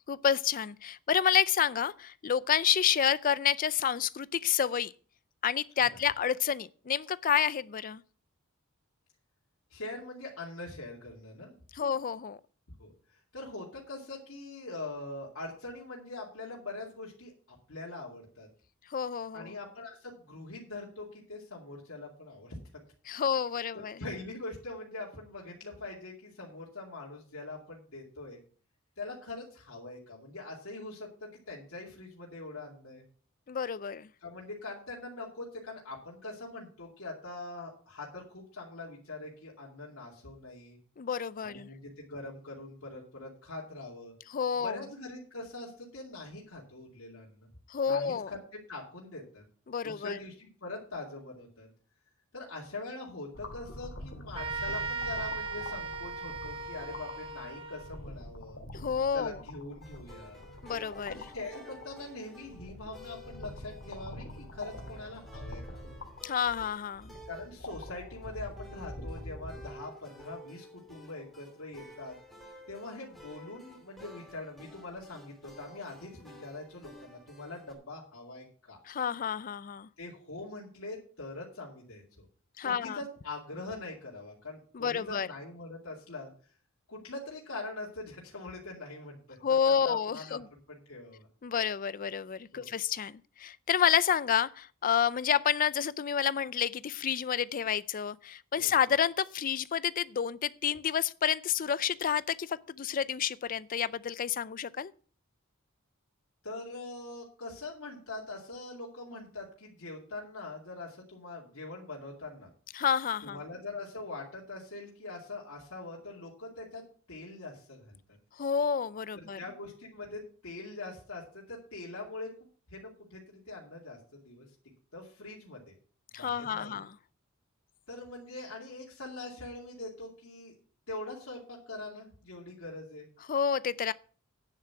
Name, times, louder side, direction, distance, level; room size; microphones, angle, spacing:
voice 1, 0.1-4.9 5.4-8.0 11.7-12.4 18.9-19.5 23.1-24.0 33.5-34.1 41.0-41.7 44.3-44.8 47.7-48.3 49.7-50.2 58.7-59.4 60.6-61.1 66.2-67.1 78.9-79.9 82.6-83.0 84.7-85.3 89.4-90.5 91.4-104.9 112.7-113.4 118.4-119.4 126.1-126.9 133.3-133.9, left 8 dB, 40° left, 0.4 m, -29 dB
voice 2, 9.7-11.5 12.8-12.9 13.3-18.5 19.3-22.6 24.0-28.4 29.0-33.0 34.2-40.8 41.4-44.1 44.5-47.5 47.8-49.4 49.8-51.7 52.3-58.6 59.1-60.4 61.1-65.8 67.3-72.1 72.7-78.8 80.0-82.2 82.6-86.3 86.9-89.4 89.8-90.4 90.7-91.3 92.5-92.7 98.6-98.7 106.4-112.5 113.2-116.8 117.1-118.2 119.1-122.3 122.7-124.0 124.2-124.5 124.9-125.7 126.2-126.8 127.9-130.5 130.9-133.1, left 2 dB, 80° left, 2.6 m, -43 dB
sound 1, 53.3-69.7, left 1 dB, 60° left, 2.3 m, -45 dB
sound 2, 54.3-58.0, right 4 dB, 25° right, 1.4 m, -37 dB
sound 3, 59.8-77.7, equal, ahead, 2.7 m, -52 dB
9.8 x 7.4 x 5.8 m
head